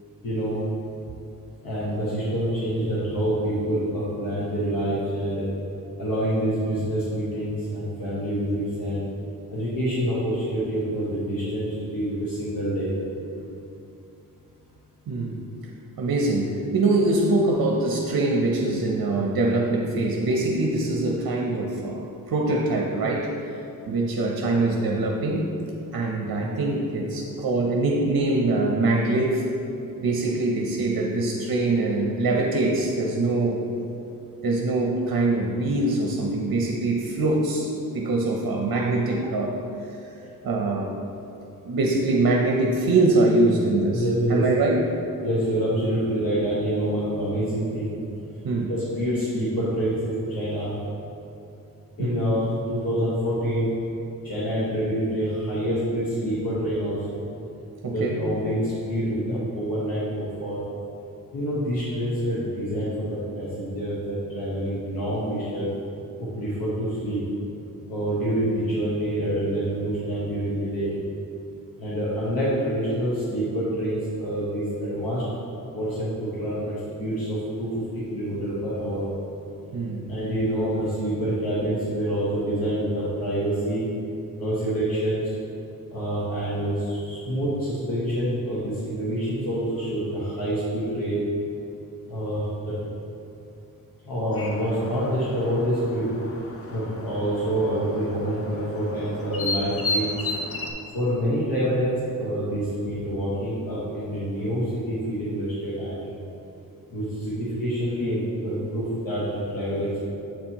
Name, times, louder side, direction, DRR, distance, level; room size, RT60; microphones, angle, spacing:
voice 1, 0.2-0.7 1.6-5.4 6.0-9.0 9.5-11.7 11.9-12.9 43.9-44.4 45.2-47.9 48.7-50.7 52.0-53.7 54.2-57.2 57.9-60.6 61.3-65.7 66.4-67.2 67.9-70.9 71.8-75.2 75.7-79.1 80.1-83.9 84.3-85.2 85.9-91.2 92.1-92.7 94.0-96.1 96.7-100.1 100.9-106.1 106.9-110.0, right 1 dB, 75° left, -8 dB, 1.2 m, -27 dB
voice 2, 15.1-15.4 16.0-23.5 23.9-25.4 25.9-29.5 30.0-33.6 34.4-39.6 40.0-40.1 40.4-40.9 41.6-44.0 44.3-44.8 48.4-48.7 52.0-52.2 57.8-58.2 79.7-80.1, right 2 dB, 65° right, 0 dB, 0.6 m, -23 dB
sound 1, 94.3-100.7, left 2 dB, 40° left, 0.7 m, -34 dB
7.6 x 4.3 x 2.9 m, 2.9 s
wide cardioid pair, 105°, 36 cm